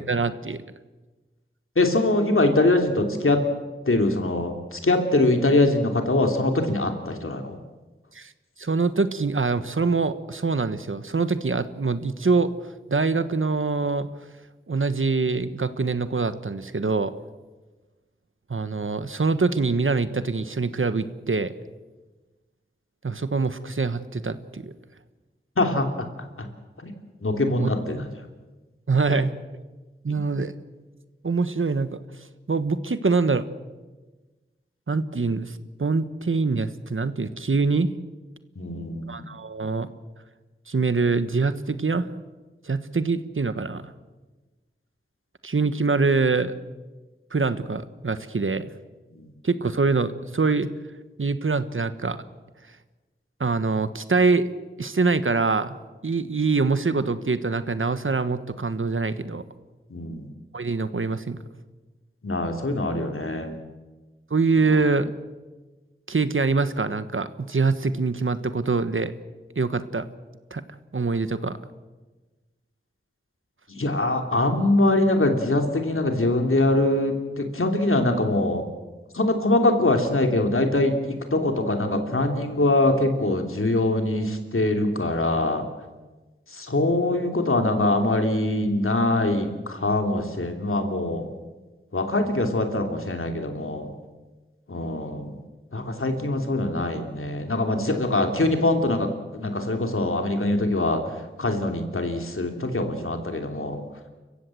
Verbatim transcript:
だなっていう。で、その今イタリア人と付き合ってる、その、付き合ってるイタリア人の方はその時に会った人なの？その時、あ、それもそうなんですよ。その時、あ、もう一応大学の同じ学年の子だったんですけど、あの、その時にミラノ行った時に一緒にクラブ行って、だからそこはもう伏線張ってたっていう。はははは。のけもんになってたじゃん。はい。なので、面白い、なんか、もう僕結構なんだろう、なんていうんです、スポンテイニアスってなんていうの、急に、うん。あのー決める自発的な、自発的っていうのかな、急に決まるプランとかが好きで、結構そういうの、そういういうプランってなんか、あの、期待してないから、いい、いい面白いこと起きると、なんかなおさらもっと感動じゃないけど、うん。思い出に残りませんか？なあ、そういうのあるよね。そういう経験ありますか？なんか自発的に決まったことで良かったた思い出とか。いやー、あんまりなんか自発的になんか自分でやるって、基本的にはなんかもう、そんな細かくはしないけど、大体行くとことかなんかプランニングは結構重要にしてるから、そういうことはなんかあまりないかもしれん。まあもう、若い時はそうやったのかもしれないけども、うん。なんか最近はそういうのはないね。なんかまあ、ちなんか急にポンとなんか、なんかそれこそアメリカにいる時はカジノに行ったりする時はもちろんあったけども、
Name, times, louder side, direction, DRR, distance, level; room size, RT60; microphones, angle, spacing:
voice 1, 0.0-0.6 8.1-8.3 8.6-12.5 12.9-14.1 14.7-17.1 18.5-21.5 23.0-24.7 27.6-27.7 28.9-29.3 30.0-30.5 31.2-33.4 34.9-37.9 39.1-39.9 40.7-42.1 42.6-43.9 45.4-46.5 47.3-48.7 49.4-50.7 51.2-52.2 53.4-54.5 54.8-55.8 56.0-59.4 60.5-61.4 64.3-65.1 66.1-69.1 69.5-70.0 70.5-70.6 70.9-71.6, right 4 dB, 75° right, 12 dB, 1.3 m, -24 dB
voice 2, 1.7-3.4 3.9-7.6 25.6-25.9 26.4-26.5 26.8-26.9 27.2-28.1 30.1-30.2 38.6-39.2 49.1-49.3 59.9-60.3 62.2-63.5 64.7-64.8 73.7-78.7 79.1-85.6 86.5-91.3 91.9-93.9 94.7-95.4 95.7-101.0 101.4-103.8, left 2 dB, 85° left, 4 dB, 3.0 m, -23 dB
29.5 x 15.5 x 7.8 m, 1.2 s
wide cardioid pair, 45°, 21 cm